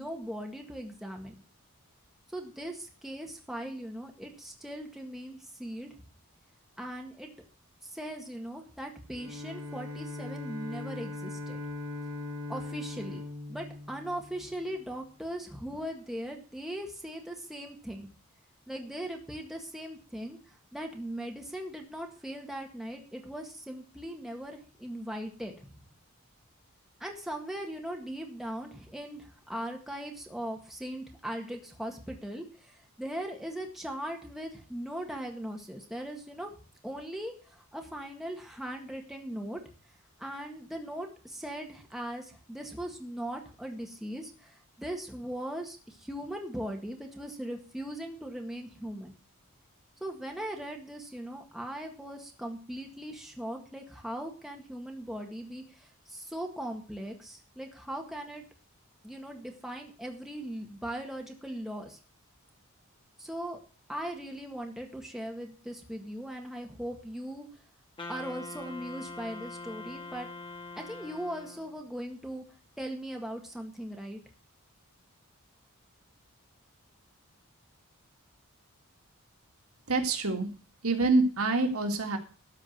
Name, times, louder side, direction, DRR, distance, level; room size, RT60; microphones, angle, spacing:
voice 1, 0.0-1.3 2.3-5.9 6.8-7.3 7.8-11.6 12.5-13.2 13.5-18.1 18.7-20.4 20.7-25.6 27.0-36.5 36.8-39.6 40.2-49.1 50.0-58.4 59.0-62.0 63.2-63.6 63.9-67.5 68.1-70.3 70.8-72.4 72.8-74.2, right 1 dB, ahead, 1 dB, 1.8 m, -39 dB
Bowed string instrument, 9.1-14.7, left 2 dB, 60° right, 2.9 m, -40 dB
Wind instrument woodwind instrument, 68.0-71.8, left 2 dB, 25° left, 1.6 m, -43 dB
voice 2, 79.9-80.5 80.8-82.2, right 3 dB, 75° right, 4 dB, 2.0 m, -26 dB
13.5 x 5.1 x 7.9 m, 0.38 s
head